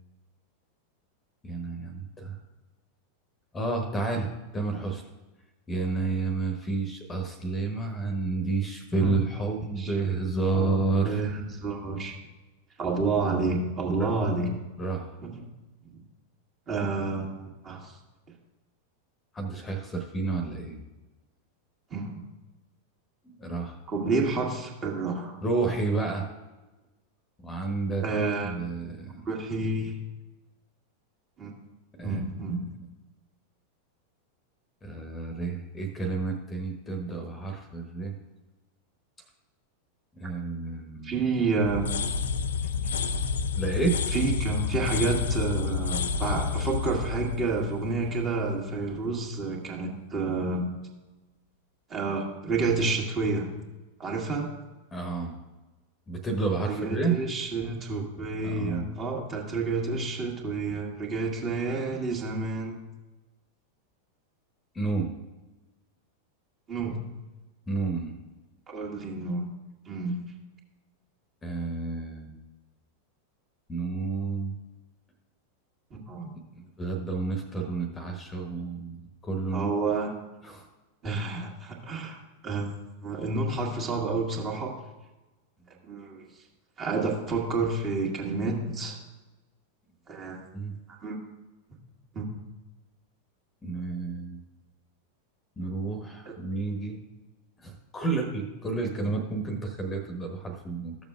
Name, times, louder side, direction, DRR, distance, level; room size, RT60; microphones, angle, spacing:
voice 1, 1.4-2.4 3.5-5.0 5.7-11.2 14.0-14.1 14.8-15.2 19.3-20.8 23.3-23.8 25.4-26.3 27.4-28.1 28.4-29.2 32.0-32.2 34.8-38.1 40.2-41.2 43.6-44.0 54.9-55.3 56.1-57.2 58.4-58.9 64.7-65.1 67.7-68.2 71.4-72.4 73.7-74.5 76.3-78.9 79.2-79.7 80.4-80.7 90.5-90.7 93.6-94.4 95.6-97.0 97.6-100.9, right 3 dB, 15° left, 4 dB, 1.2 m, -30 dB
voice 2, 11.0-12.1 12.8-14.5 15.2-15.4 16.7-17.9 21.9-22.2 23.9-25.4 28.0-28.5 29.3-29.9 31.4-31.5 32.0-32.7 41.0-41.9 44.1-50.6 51.9-53.5 54.0-54.5 56.6-62.7 66.7-67.0 68.7-69.5 69.9-70.2 76.1-76.3 79.5-80.1 81.0-82.2 82.4-82.7 83.0-84.7 85.8-86.2 86.8-89.0 90.1-90.4 91.0-91.2 92.1-92.2, right 3 dB, 30° right, -1 dB, 1.9 m, -29 dB
sound 1, 41.6-48.5, left 5 dB, 65° left, 0.5 m, -29 dB
14.0 x 7.1 x 2.4 m, 1.1 s
figure-of-eight pair, 90°, 0 cm